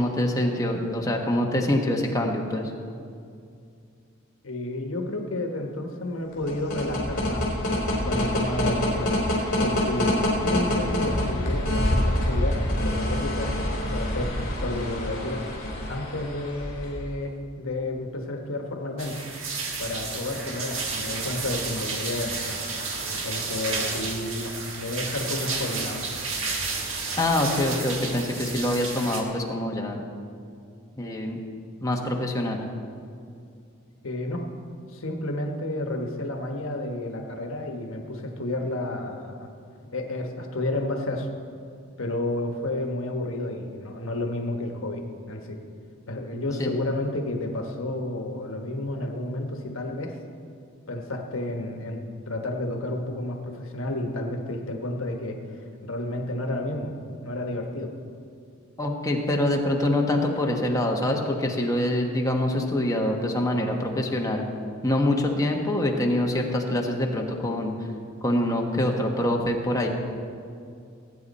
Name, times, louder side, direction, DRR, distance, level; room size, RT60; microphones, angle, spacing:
voice 1, 0.0-2.7 27.2-30.0 31.0-31.4 31.8-32.6 46.6-46.7 58.8-64.4 64.8-67.7 68.2-69.9, left 1 dB, 15° left, 0 dB, 1.2 m, -25 dB
voice 2, 4.4-7.5 8.0-9.1 9.6-12.6 12.8-15.4 15.9-19.2 19.8-22.6 23.1-26.1 34.0-34.5 34.9-39.5 39.9-41.3 42.0-45.6 46.1-50.2 50.9-52.0 52.3-56.9 57.2-57.9, left 1 dB, 70° left, 3 dB, 1.3 m, -31 dB
sound 1, 6.3-17.1, left 1 dB, 40° left, 3.1 m, -26 dB
sound 2, 19.0-29.2, right 4 dB, 65° right, 1.5 m, -31 dB
18.5 x 8.9 x 4.2 m, 2.4 s
head